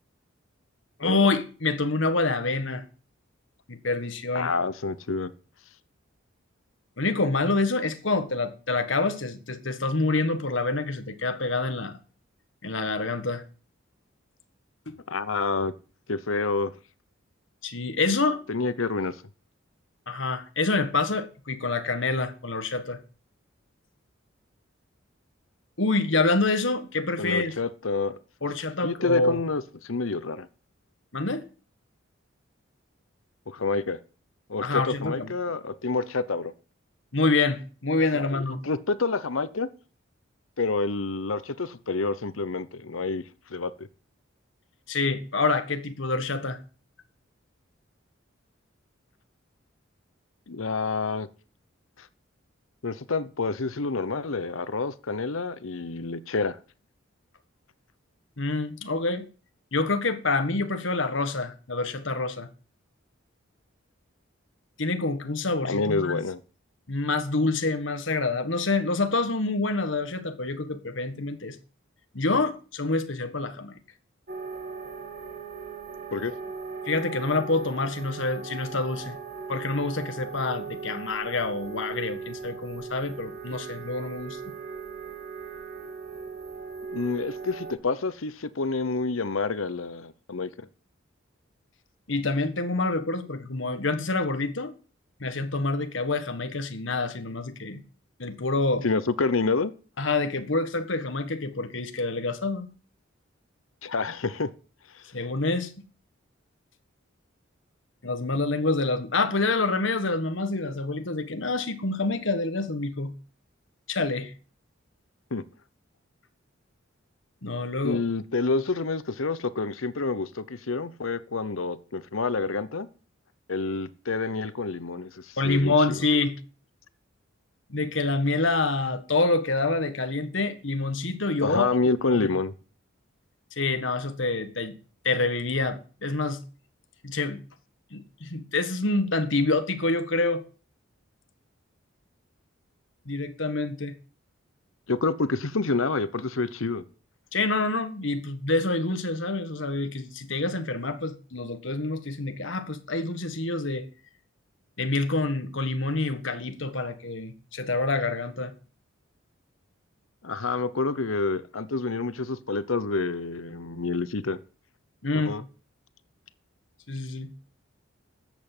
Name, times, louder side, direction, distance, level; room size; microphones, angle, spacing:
voice 1, 1.0-2.8 3.7-4.5 7.0-12.0 12.6-13.4 14.9-15.0 17.6-18.4 20.1-23.0 25.8-27.5 28.4-29.4 31.1-31.4 34.6-35.3 37.1-38.6 44.9-46.6 58.4-59.3 59.7-62.5 64.8-66.2 66.9-71.6 72.1-73.8 76.8-79.2 79.5-84.5 92.1-94.7 95.2-97.8 98.2-98.9 100.0-102.7 105.1-105.7 108.0-113.1 113.9-114.3 117.4-118.0 125.4-126.4 127.7-131.7 132.1-132.3 133.6-134.8 135.0-136.4 137.0-137.4 137.9-140.4 143.0-143.9 147.3-153.9 154.8-158.5 165.0-165.4 166.9-167.3, left 3 dB, 65° left, 1.6 m, -27 dB
voice 2, 4.3-5.3 15.1-15.7 16.1-16.7 18.5-19.2 27.2-28.2 28.8-30.5 33.5-34.0 34.5-36.5 38.1-39.7 40.6-43.2 43.5-43.9 50.5-51.3 52.0-52.1 52.8-56.6 65.6-66.4 76.1-76.3 86.9-90.7 98.8-99.7 103.8-104.5 104.9-105.0 115.3-115.4 117.8-122.9 123.5-125.7 131.4-132.5 144.9-146.8 160.2-164.4 165.1-165.4, left 3 dB, 85° left, 0.9 m, -28 dB
sound 1, 74.3-87.7, right 5 dB, 50° right, 2.4 m, -38 dB
13.5 x 8.2 x 7.3 m
head